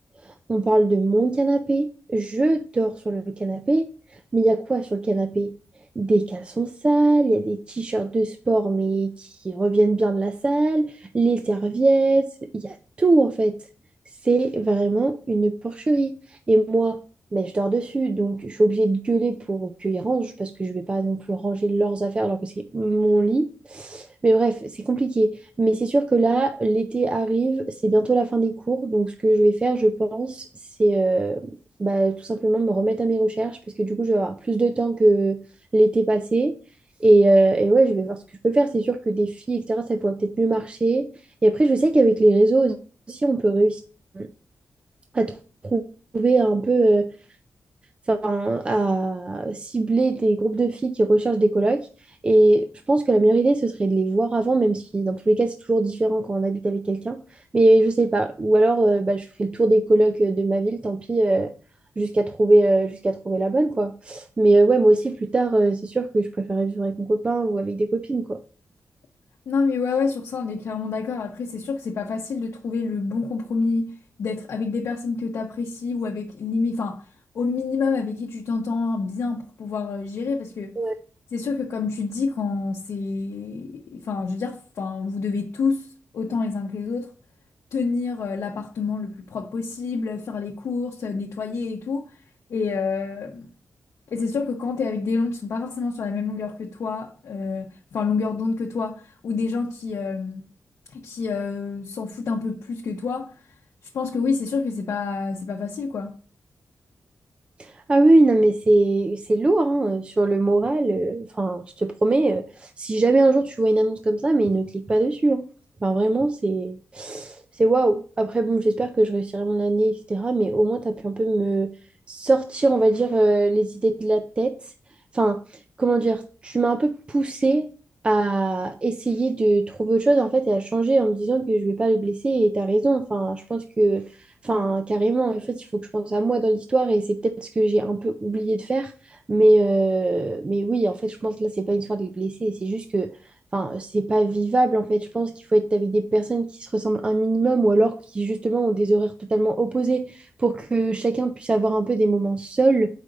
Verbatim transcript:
On parle de mon canapé, je dors sur le canapé, mais il y a quoi sur le canapé? Des caleçons sales, il y a des t-shirts de sport mais qui reviennent bien de la salle, les serviettes, il y a tout en fait. C'est vraiment une porcherie. Et moi, mais je dors dessus, donc je suis obligée de gueuler pour qu'ils rangent parce que je vais pas non plus ranger leurs affaires alors que c'est mon lit. Mais bref, c'est compliqué. Mais c'est sûr que là, l'été arrive, c'est bientôt la fin des cours. Donc ce que je vais faire, je pense, c'est euh, bah, tout simplement me remettre à mes recherches parce que du coup, je vais avoir plus de temps que l'été passé. Et, euh, et ouais, je vais voir ce que je peux faire. C'est sûr que des filles, et cetera, ça pourrait peut-être mieux marcher. Et après, je sais qu'avec les réseaux aussi, on peut réussir à trouver un peu, euh, enfin, à cibler des groupes de filles qui recherchent des colocs. Et je pense que la meilleure idée, ce serait de les voir avant, même si dans tous les cas, c'est toujours différent quand on habite avec quelqu'un. Mais je sais pas. Ou alors, euh, bah, je ferai le tour des colocs de ma ville, tant pis, euh, jusqu'à trouver, euh, jusqu'à trouver la bonne, quoi. Mais euh, ouais, moi aussi, plus tard, euh, c'est sûr que je préférerais vivre avec mon copain ou avec des copines, quoi. Non, mais ouais, ouais, sur ça, on est clairement d'accord. Après, c'est sûr que c'est pas facile de trouver le bon compromis, d'être avec des personnes que tu apprécies ou avec limite, enfin, au minimum avec qui tu t'entends bien pour pouvoir euh, gérer. Parce que Ouais. c'est sûr que, comme tu dis, quand c'est. Enfin, je veux dire, enfin, vous devez tous, autant les uns que les autres, tenir euh, l'appartement le plus propre possible, faire les courses, euh, nettoyer et tout. Et, euh, et c'est sûr que quand tu es avec des gens qui sont pas forcément sur la même longueur que toi, euh, enfin longueur d'onde que toi, ou des gens qui, euh, qui euh, s'en foutent un peu plus que toi, je pense que oui, c'est sûr que c'est pas, c'est pas facile, quoi. Ah oui, non, mais c'est c'est lourd hein, euh, sur le moral. euh, Enfin, je te promets, euh, si jamais un jour tu vois une annonce comme ça, mais ne clique pas dessus. Hein. Enfin, vraiment, c'est c'est waouh. Après, bon, j'espère que je réussirai mon année, et cetera. Mais au moins, tu as pu un peu me sortir, on va dire, euh, les idées de la tête. Enfin, comment dire, tu m'as un peu poussé à essayer de trouver autre chose, en fait, et à changer en me disant que je vais pas les blesser. Et t'as raison. Enfin, je pense que, enfin, carrément, en fait, il faut que je pense à moi dans l'histoire. Et c'est peut-être ce que j'ai un peu oublié de faire. Mais, euh, mais oui, en fait, je pense que là, c'est pas une histoire de les blesser. C'est juste que, enfin, c'est pas vivable, en fait. Je pense qu'il faut être avec des personnes qui se ressemblent un minimum ou alors qui, justement, ont des horaires totalement opposés pour que chacun puisse avoir un peu des moments seuls.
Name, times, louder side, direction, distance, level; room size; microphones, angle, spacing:
voice 1, 0.5-3.9 4.3-5.5 6.0-13.6 14.2-16.2 16.5-17.0 17.3-30.5 30.8-35.4 35.7-36.6 37.0-41.1 41.4-42.8 43.1-43.8 44.1-44.3 45.1-45.4 45.6-45.8 46.1-47.1 48.1-51.9 52.2-57.2 57.5-61.5 62.0-68.4 80.8-80.9 107.6-115.4 115.8-121.7 122.1-124.6 125.1-125.4 125.8-127.7 128.0-134.1 134.4-138.9 139.3-143.1 143.5-152.9, right 2 dB, 20° right, 0.3 m, -21 dB
voice 2, 69.5-77.0 77.3-80.7 81.3-87.1 87.7-92.2 92.5-93.5 94.1-100.5 100.9-103.3 103.9-106.1, left 4 dB, 70° left, 0.7 m, -27 dB
6.5 x 4.9 x 3.8 m
wide cardioid pair, 175°, 5 cm